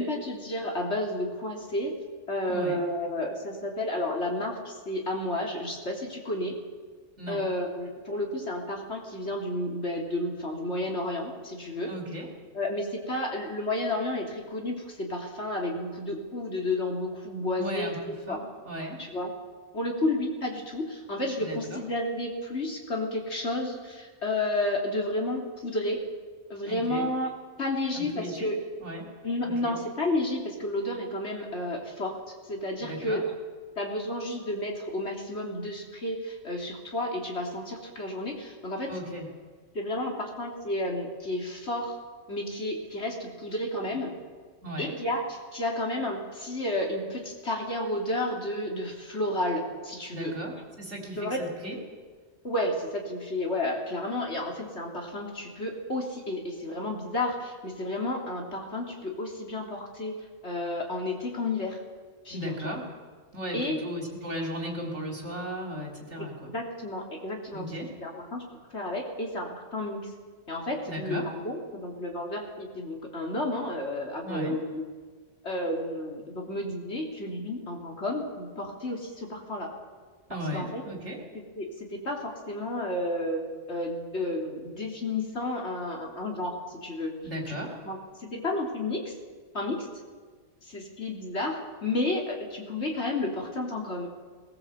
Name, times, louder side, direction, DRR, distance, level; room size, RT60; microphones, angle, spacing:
voice 1, 0.0-1.9 2.3-6.6 7.3-11.9 12.5-17.9 18.3-18.4 19.0-19.3 19.7-26.0 26.5-27.3 27.6-28.6 29.2-33.2 33.8-38.9 39.7-42.0 42.3-44.1 44.8-50.3 51.2-51.4 52.4-60.1 60.4-61.8 62.3-62.7 63.5-63.8 66.2-67.7 68.0-68.4 68.7-70.1 70.5-74.8 75.4-79.7 80.3-80.8 81.3-87.1 87.5-87.6 87.8-89.2 89.5-89.9 90.6-94.1, left 1 dB, 65° left, 0 dB, 3.6 m, -31 dB
voice 2, 2.5-2.8 7.2-7.4 11.9-12.3 17.6-19.0 21.4-21.8 26.6-27.1 27.9-28.5 28.8-29.1 29.4-29.8 32.8-33.2 38.9-39.3 44.6-45.0 50.1-51.8 62.3-62.9 63.3-66.5 67.5-67.9 70.9-71.3 74.2-74.6 80.3-81.2 87.2-87.8, equal, 70° right, 1 dB, 4.1 m, -36 dB
20.0 x 19.0 x 8.0 m, 1.5 s
omnidirectional pair, 1.2 m